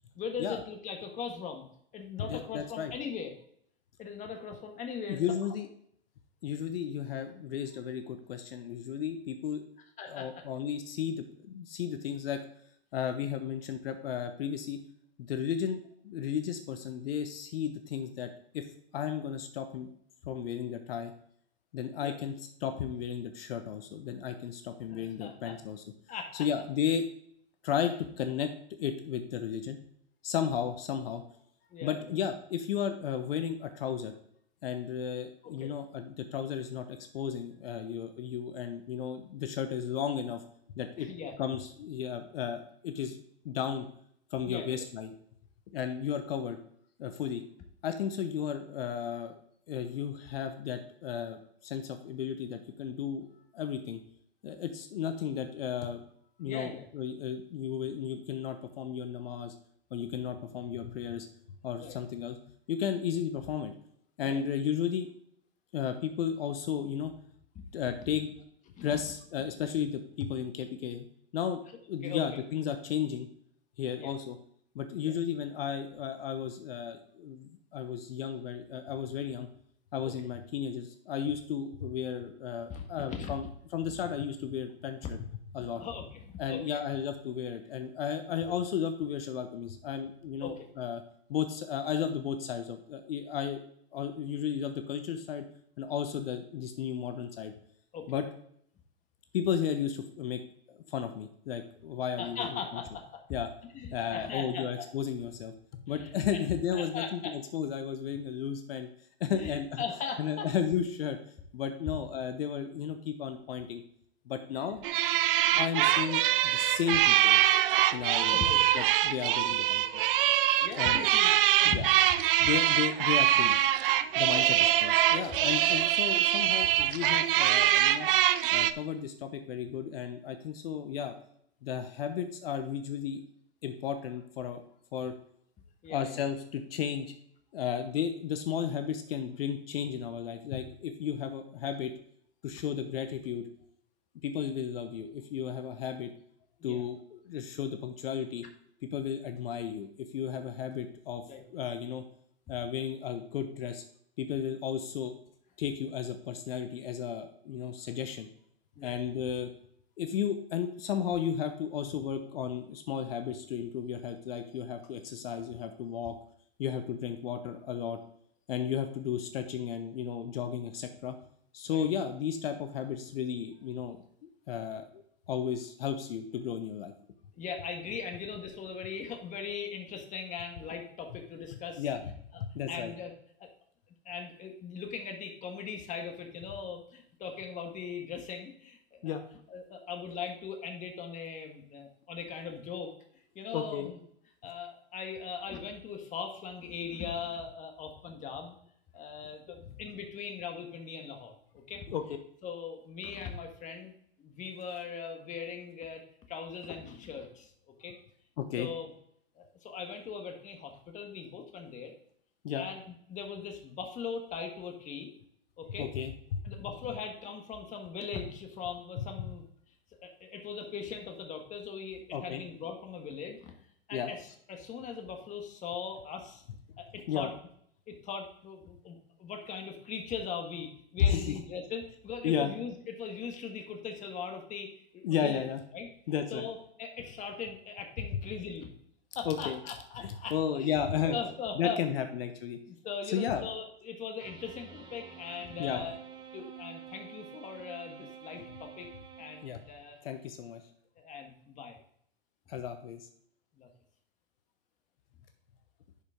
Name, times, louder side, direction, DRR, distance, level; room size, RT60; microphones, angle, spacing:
voice 1, 0.1-1.7 1.9-3.3 4.0-5.2 10.0-10.4 22.0-22.2 24.9-25.6 26.1-26.5 31.7-32.1 35.4-35.7 41.1-41.3 44.4-44.9 56.4-56.9 61.8-62.0 64.2-64.4 67.5-67.6 68.8-68.9 72.0-72.4 74.0-74.1 75.0-75.1 82.7-83.3 85.7-86.8 90.4-90.7 97.9-98.1 102.2-103.2 103.7-104.9 105.9-106.4 106.7-107.3 109.3-110.5 115.5-115.9 118.3-118.7 120.6-121.3 121.6-121.9 124.3-124.7 135.8-136.3 146.6-146.8 151.3-151.4 158.8-159.0 171.7-171.8 177.3-181.8 182.7-183.1 183.4-183.5 184.0-189.1 189.5-192.9 193.3-194.0 194.4-198.6 198.9-201.3 201.7-201.8 202.4-203.9 204.2-206.0 206.3-207.5 207.8-207.9 208.6-208.9 209.4-211.9 212.6-212.8 213.1-215.1 215.6-215.9 216.4-219.4 220.0-223.5 223.9-226.4 226.8-227.3 227.9-235.4 235.7-235.9 236.3-238.7 239.1-240.7 241.1-242.1 242.7-245.9 246.3-248.9 249.2-250.0 251.0-251.8 253.6-253.7, left 6 dB, 25° left, 4 dB, 1.4 m, -40 dB
voice 2, 2.2-2.9 5.1-5.7 6.4-9.6 10.1-12.4 12.9-14.8 15.2-18.6 18.9-19.9 20.2-21.1 21.7-25.8 26.3-27.0 27.6-28.5 28.8-29.8 30.2-31.2 31.8-34.1 34.6-40.4 40.7-41.1 41.4-43.2 43.4-43.9 44.3-45.1 45.7-46.6 47.0-47.4 47.8-49.3 49.7-54.0 54.4-56.0 56.4-59.5 59.9-61.3 61.6-62.4 62.7-63.7 64.2-65.1 65.7-67.1 67.7-68.3 68.8-71.1 71.3-71.6 71.9-73.3 73.8-74.4 74.7-79.5 79.9-85.3 85.5-85.8 86.4-91.0 91.3-93.6 93.9-95.4 95.8-97.5 98.1-98.2 99.3-100.4 100.7-102.8 103.3-103.5 103.9-108.9 109.2-109.8 110.2-111.2 111.5-113.8 114.3-114.8 115.6-117.4 117.9-120.0 120.8-121.1 121.6-121.9 122.4-123.7 124.1-128.1 128.5-131.1 131.6-133.2 133.6-134.6 134.9-135.1 135.9-137.1 137.5-141.9 142.4-143.5 144.2-146.1 146.6-148.4 148.9-149.9 150.1-151.2 151.5-152.0 152.5-153.8 154.2-155.1 155.6-158.3 158.8-159.5 160.0-166.2 166.6-168.0 168.5-171.2 171.5-174.0 174.2-175.0 175.3-176.9 181.8-182.0 182.4-182.9 189.0-189.3 193.5-193.9 201.9-202.2 208.4-208.7 212.4-212.7 215.8-216.6 219.0-219.1 222.1-222.4 223.9-224.1 227.1-227.3 231.0-231.4 232.2-232.5 235.0-235.6 236.1-236.5 239.2-239.6 240.0-241.2 241.5-242.6 243.1-243.4 245.6-245.8 249.4-249.6 250.0-250.6 252.5-253.1, left 8 dB, 65° left, 8 dB, 1.0 m, -34 dB
sound 1, 114.8-128.7, right 12 dB, 55° right, 0.6 m, -24 dB
sound 2, 244.2-250.0, right 8 dB, 15° right, 1.0 m, -49 dB
11.0 x 5.2 x 3.6 m, 0.67 s
hypercardioid pair, 125°, 32 cm